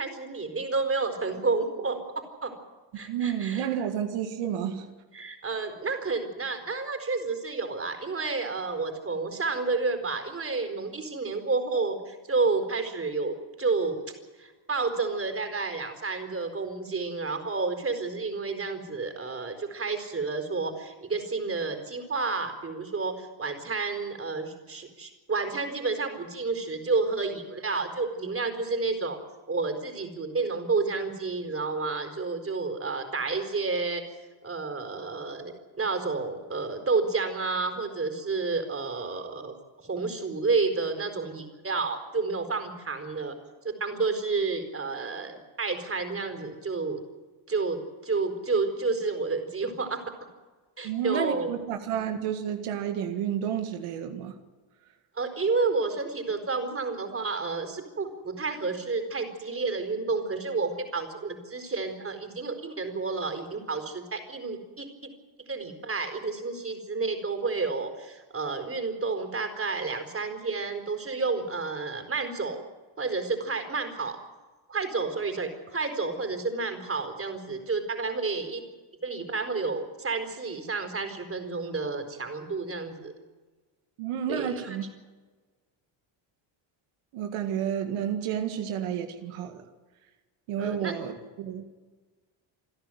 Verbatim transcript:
但是拟定都没有成功过。嗯，那你打算继续吗？呃，那可那那那确实是有啦，因为呃，我从上个月吧，因为农历新年过后就开始有就暴增了大概两三个公斤，然后确实是因为这样子，呃，就开始了说一个新的计划，比如说晚餐，呃，是是晚餐基本上不进食，就喝饮料，就饮料就是那种我自己煮那种豆浆机，你知道吗？就就呃打一些。呃，那种呃豆浆啊，或者是呃红薯类的那种饮料，就没有放糖的，就当做是呃代餐这样子，就就就就就是我的计划。嗯，那你有就打算就是加一点运动之类的吗？呃，因为我身体的状况的话，呃，是不不太合适太激烈的运动，可是我会保持我之前呃已经有一年多了，已经保持在一米一一一个礼拜、一个星期之内都会有呃运动，大概两三天都是用呃慢走或者是快慢跑，快走，sorry sorry，快走或者是慢跑这样子，就大概会一一个礼拜会有三次以上三十分钟的强度这样子，嗯，那还对。挺，我感觉能坚持下来也挺好的，因为呃，那我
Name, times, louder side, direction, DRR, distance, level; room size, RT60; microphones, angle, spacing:
voice 1, 0.0-2.5 2.9-3.7 5.1-14.0 14.4-29.2 29.5-34.0 34.4-43.3 43.6-47.0 47.5-50.0 50.8-51.5 55.1-65.1 65.5-72.6 73.0-74.2 74.7-78.6 79.0-83.1 84.3-84.8 90.6-90.9, right 4 dB, 25° right, 6 dB, 4.5 m, -30 dB
voice 2, 3.1-4.9 50.8-54.4 84.0-84.9 87.1-89.6 90.5-91.6, right 9 dB, 90° right, 6 dB, 2.0 m, -30 dB
28.5 x 10.5 x 9.2 m, 1.3 s
cardioid pair, 100°, 50 cm